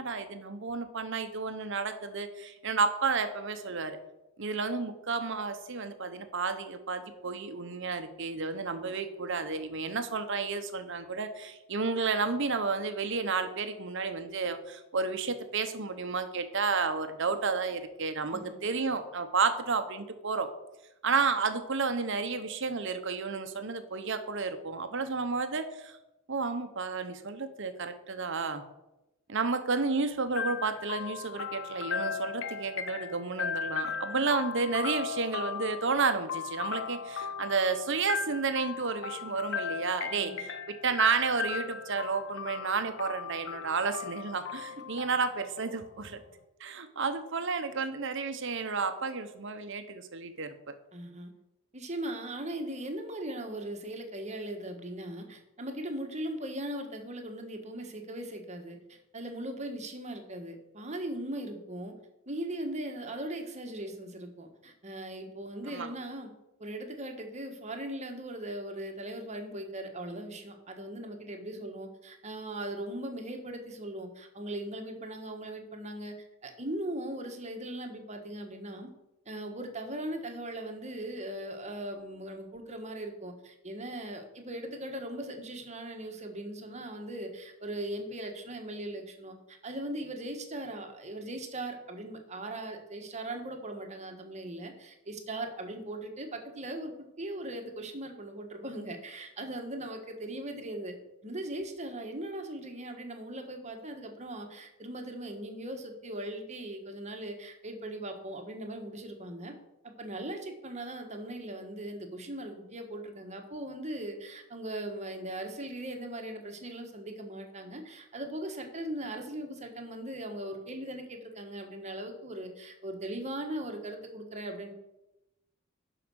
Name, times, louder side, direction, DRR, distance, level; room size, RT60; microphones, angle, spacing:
voice 1, 0.0-4.0 4.4-20.5 21.0-26.0 26.3-28.6 29.3-46.2 46.6-50.7 65.6-65.9, right 4 dB, 60° right, 9 dB, 1.0 m, -31 dB
sound 1, 30.4-46.1, left 6 dB, 60° left, 0.8 m, -37 dB
voice 2, 50.9-51.3 51.7-61.9 62.3-66.3 66.6-76.1 76.4-78.9 79.2-100.9 101.2-109.5 109.8-124.7, right 1 dB, 35° right, 4 dB, 1.4 m, -39 dB
11.0 x 5.0 x 6.3 m, 0.94 s
head